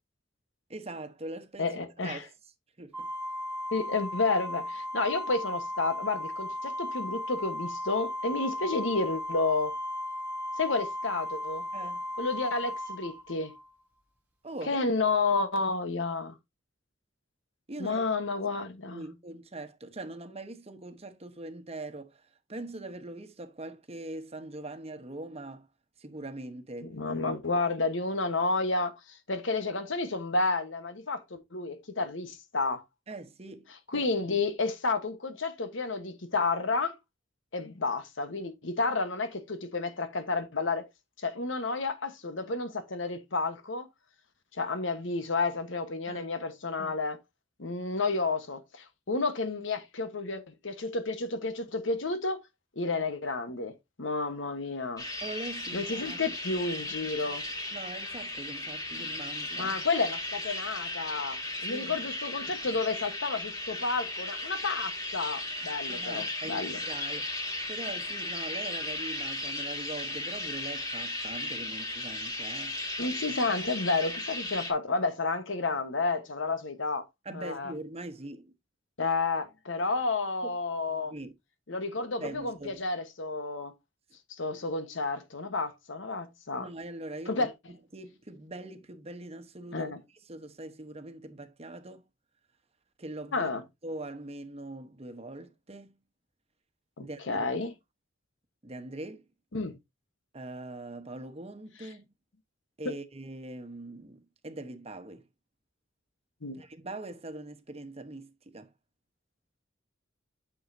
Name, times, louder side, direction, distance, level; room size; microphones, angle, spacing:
voice 1, 0.7-1.7 2.0-2.3 2.8-3.1 11.7-12.1 14.4-14.8 17.7-18.0 18.8-22.2 22.5-25.7 26.0-27.0 33.1-33.7 46.1-46.3 55.2-56.7 57.7-59.7 61.7-62.0 65.8-72.8 77.2-78.5 80.4-80.6 80.9-81.3 82.2-82.8 84.5-84.6 86.6-89.9 90.3-92.0 93.0-93.5 93.8-95.9 97.0-97.5 98.6-99.2 100.3-102.0 102.8-105.2 106.5-108.7, right 2 dB, 35° right, 1.1 m, -42 dB
voice 2, 1.6-2.2 3.7-9.7 10.6-11.7 12.2-13.5 14.7-16.4 17.8-19.1 26.8-32.8 33.9-36.9 37.5-40.9 41.2-43.9 44.5-47.2 47.6-52.4 52.8-55.0 55.7-57.4 59.6-66.8 73.0-77.0 77.3-77.7 79.0-81.1 81.7-83.7 84.4-86.7 87.3-87.5 89.7-90.0 93.3-93.6 97.0-97.7 99.5-99.7 102.8-102.9 106.4-106.6, left 3 dB, 75° left, 1.3 m, -31 dB
Organ, 2.9-13.7, left 1 dB, 10° right, 2.3 m, -36 dB
sound 1, 55.0-74.7, left 2 dB, 20° left, 1.9 m, -36 dB
9.3 x 6.4 x 2.7 m
head